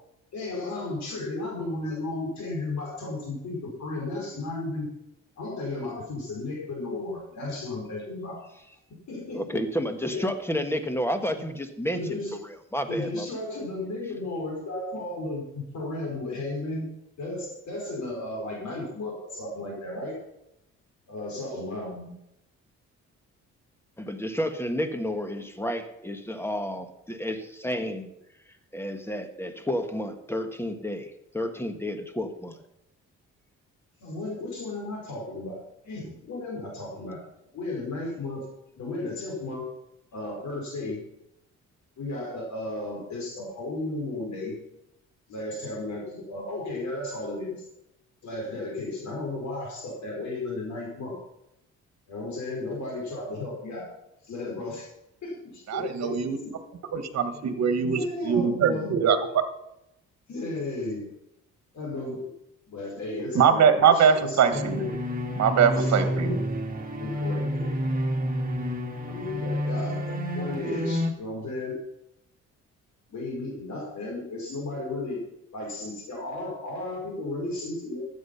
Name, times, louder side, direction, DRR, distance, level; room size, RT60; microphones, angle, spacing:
voice 1, 0.3-4.9 5.4-8.4 9.1-9.4 10.0-10.3 11.9-12.3 12.9-16.9 17.2-20.2 21.1-22.1 34.0-37.2 37.5-38.4 38.8-39.7 40.1-41.0 42.0-44.5 45.3-47.6 48.2-51.2 52.1-53.9 54.2-54.9 55.2-56.1 56.4-56.5 57.3-57.4 57.8-59.0 60.3-61.1 61.7-62.2 62.7-64.9 65.7-66.4 67.0-68.0 69.0-71.8 73.1-75.2 75.5-78.0, left 2 dB, 70° left, -1 dB, 5.0 m, -34 dB
voice 2, 9.3-13.3 24.0-28.1 28.7-32.6, equal, 10° left, 8 dB, 1.5 m, -31 dB
voice 3, 55.7-56.4 56.9-59.2 63.3-64.9 65.4-66.4, right 7 dB, 60° right, 9 dB, 1.5 m, -22 dB
sound 1, 64.5-71.1, equal, 30° right, 1.9 m, -29 dB
12.5 x 8.5 x 5.8 m, 0.84 s
cardioid pair, 90°, 30 cm